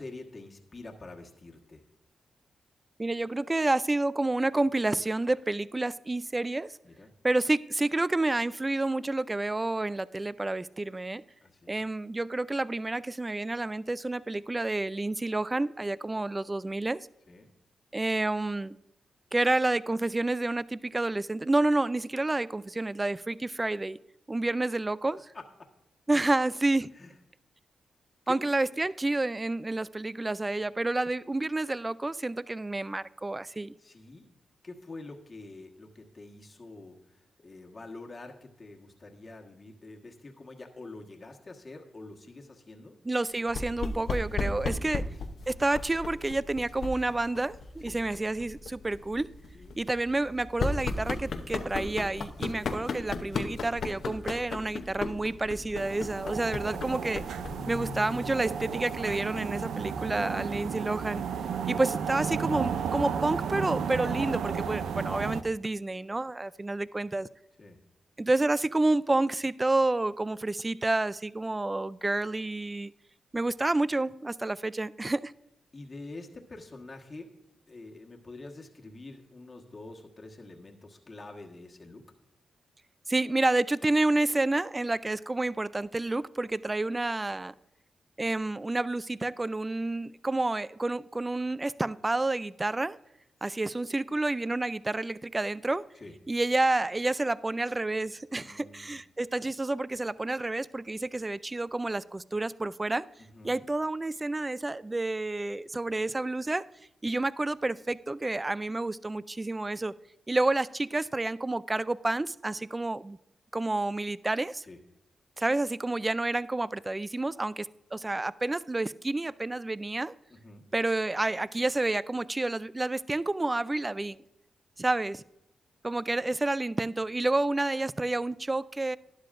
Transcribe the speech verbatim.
serie te inspira para vestirte? Mira, yo creo que ha sido como una compilación de películas y series, Mira, pero sí, sí creo que me ha influido mucho lo que veo en la tele para vestirme, ¿eh? así. Em, yo creo que la primera que se me viene a la mente es una película de Lindsay Lohan, allá como los dos mil, Sí. eh, um, que era la de Confesiones de una típica adolescente. No, no, no, ni siquiera la de Confesiones, la de Freaky Friday, un viernes de locos. Sí. Aunque la vestían chido en, en las películas a ella, pero la de Un Viernes de Locos siento que me marcó así. ¿Sí? ¿Qué fue lo que, lo que te hizo eh, valorar que te gustaría vivir, eh, vestir como ella? ¿O lo llegaste a hacer o lo sigues haciendo? Lo sigo haciendo un poco, yo creo. Es que estaba chido porque ella tenía como una banda y se me hacía así súper cool. Y también me, me acuerdo de la guitarra que, que traía y, y me acuerdo que la primera guitarra que yo compré era una guitarra muy parecida a esa. O sea, de verdad como que me gustaba mucho la estética que le dieron en esa película a Lindsay Lohan. Y pues estaba así como, como punk, pero, pero lindo, porque bueno, obviamente es Disney, ¿no? Al final de cuentas. Sí. Entonces era así como un punkcito, como fresita, así como girly. Me gustaba mucho hasta la fecha. Y de este personaje, eh, ¿me podrías describir unos dos o tres elementos clave de ese look? Sí, mira, de hecho tiene una escena en la que es como importante el look porque trae una, eh, una blusita con un, como, con, un, con un estampado de guitarra. Así es, un círculo y viene una guitarra eléctrica dentro. Sí. Y ella, ella se la pone al revés. Está chistoso porque se la pone al revés porque dice que se ve chido como las costuras por fuera. Uh-huh. Y hay toda una escena de esa, de, sobre esa blusa y yo me acuerdo perfecto que a mí me gustó muchísimo eso. Y luego las chicas traían como cargo pants, así como, como militares. Sí. ¿Sabes? Así como ya no eran como apretadísimos, aunque, o sea, apenas lo skinny apenas venía. Pero aquí ya se veía como chido, las, las vestían como Avril Lavigne, ¿sabes? Como que ese era el intento. Y luego una de ellas traía un choque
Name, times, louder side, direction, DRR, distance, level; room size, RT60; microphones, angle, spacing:
voice 1, 0.0-1.8 6.8-7.1 11.4-11.8 17.3-17.5 25.3-25.7 26.9-27.1 28.3-28.4 33.8-34.3 34.6-43.0 44.6-45.1 47.8-48.1 49.5-49.8 67.6-67.8 75.7-77.3 77.7-82.0 95.9-96.1 98.4-99.0 103.2-103.7 114.6-114.8 120.3-120.7, left 2 dB, 40° left, 1 dB, 1.4 m, -46 dB
voice 2, 3.0-6.8 7.2-11.2 11.7-17.1 17.9-18.8 19.3-24.0 24.3-25.3 26.1-26.9 28.3-33.7 43.0-45.0 45.5-49.3 49.8-57.2 57.7-61.2 61.7-67.3 68.2-72.9 73.3-75.3 83.1-87.5 88.2-93.0 93.4-95.8 96.3-103.1 103.4-106.6 107.0-109.9 110.3-113.2 113.5-114.7 115.4-120.1 120.7-124.2 124.8-125.2 125.8-129.0, right 2 dB, 25° right, 18 dB, 0.3 m, -29 dB
sound 1, 43.5-59.6, left 3 dB, 70° left, 0.8 m, -36 dB
sound 2, 55.8-65.4, right 7 dB, 85° right, 0.5 m, -33 dB
12.0 x 10.5 x 2.5 m, 0.87 s
cardioid pair, 65°, 0 cm